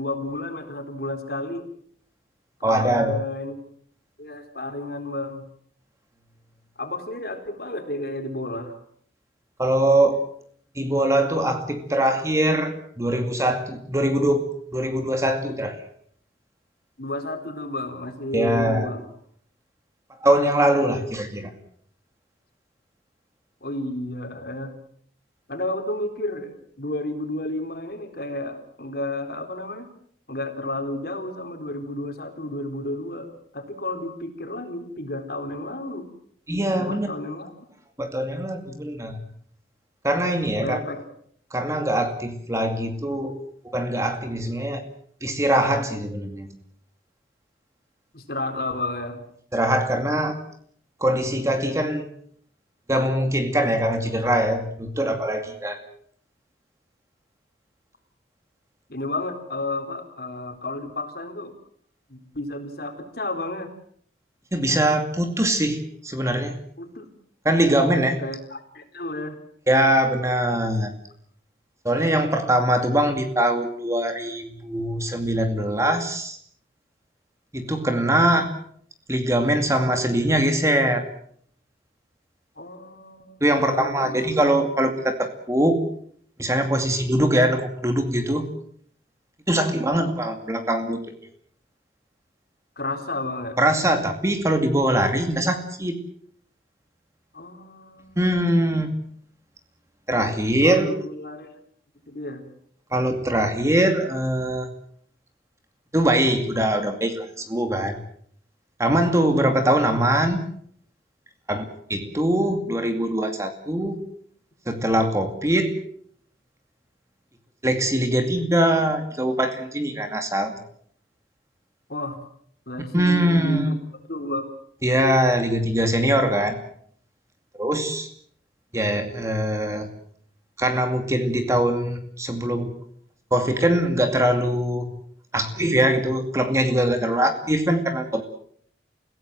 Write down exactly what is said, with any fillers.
dua bulan atau satu bulan sekali. Oh ada. Ya sparingan bang. Abang sendiri aktif banget nih kayak di bola. Kalau di bola tuh aktif terakhir dua ribu satu, dua ribu dua, dua ribu dua puluh satu terakhir. dua puluh satu tuh bang masih. Ya. empat tahun yang lalu lah kira-kira. Oh iya. Kadang aku tuh mikir dua ribu dua puluh lima ini kayak nggak apa namanya nggak terlalu jauh sama dua ribu dua puluh satu dua ribu dua puluh dua, tapi kalau dipikir lagi tiga tahun yang lalu. Iya benar, empat tahun yang lalu benar. Karena ini ya kan, karena nggak aktif lagi tuh bukan nggak aktif sebenarnya, istirahat sih sebenarnya. Istirahat lah bang ya. Istirahat karena kondisi kaki kan nggak memungkinkan ya karena cedera ya, lutut apalagi kan. Ini banget uh, Pak, uh, kalau dipaksain tuh bisa-bisa pecah banget. Ya bisa putus sih sebenarnya. Putus. Kan ligamen ya. Kayak ya. Ya benar. Soalnya yang pertama tuh bang di tahun dua ribu sembilan belas itu kena ligamen sama sendinya geser. Oh. Itu yang pertama. Jadi kalau kalau kita tekuk, misalnya posisi duduk ya, tekuk duduk gitu. Itu sakit banget bang belakang lututnya. Kerasa banget. Kerasa, tapi kalau dibawa lari nggak sakit. Oh. Hmm. Terakhir, kalau terakhir eh, itu baik, udah udah baik lah, sembuh kan. Aman tuh berapa tahun aman. Itu dua ribu dua puluh satu setelah COVID. Seleksi Liga tiga di kabupaten sini kan asal. Wah, hmm. Ya Liga tiga senior kan. Terus ya eh, karena mungkin di tahun sebelum COVID kan nggak terlalu aktif ya gitu, klubnya juga nggak terlalu aktif kan karena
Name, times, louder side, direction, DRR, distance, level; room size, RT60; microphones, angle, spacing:
voice 1, 0.0-1.7 2.6-3.6 4.2-5.5 6.8-8.8 17.0-19.1 23.6-24.7 25.5-29.9 30.3-36.1 36.8-37.5 40.6-41.0 48.1-49.2 58.9-61.5 62.1-63.7 66.8-67.1 68.2-69.4 82.6-84.2 92.8-93.6 97.3-98.2 100.6-101.5 102.1-102.5 121.9-122.2 122.7-123.8 124.1-124.5, left 2 dB, 55° left, 6 dB, 4.1 m, -31 dB
voice 2, 2.6-3.2 9.6-10.2 10.7-14.4 14.7-15.8 18.3-18.9 20.2-21.5 36.5-37.1 38.0-39.2 40.0-40.8 41.5-43.4 43.6-44.8 45.2-46.5 49.5-50.4 51.0-52.1 52.9-55.8 64.5-66.6 67.4-68.2 69.7-70.9 71.8-76.4 77.5-78.5 79.1-81.0 83.4-85.8 86.4-88.5 89.5-91.0 93.6-96.0 98.2-98.9 100.1-100.9 102.9-104.7 105.9-108.0 108.8-110.5 111.5-111.6 111.9-114.0 114.7-115.8 117.6-120.5 122.9-123.7 124.8-126.6 127.5-128.1 128.7-129.9 130.6-132.7 133.3-134.9 135.3-138.2, right 1 dB, 15° right, 6 dB, 2.4 m, -22 dB
28.5 x 17.0 x 7.7 m, 0.64 s
head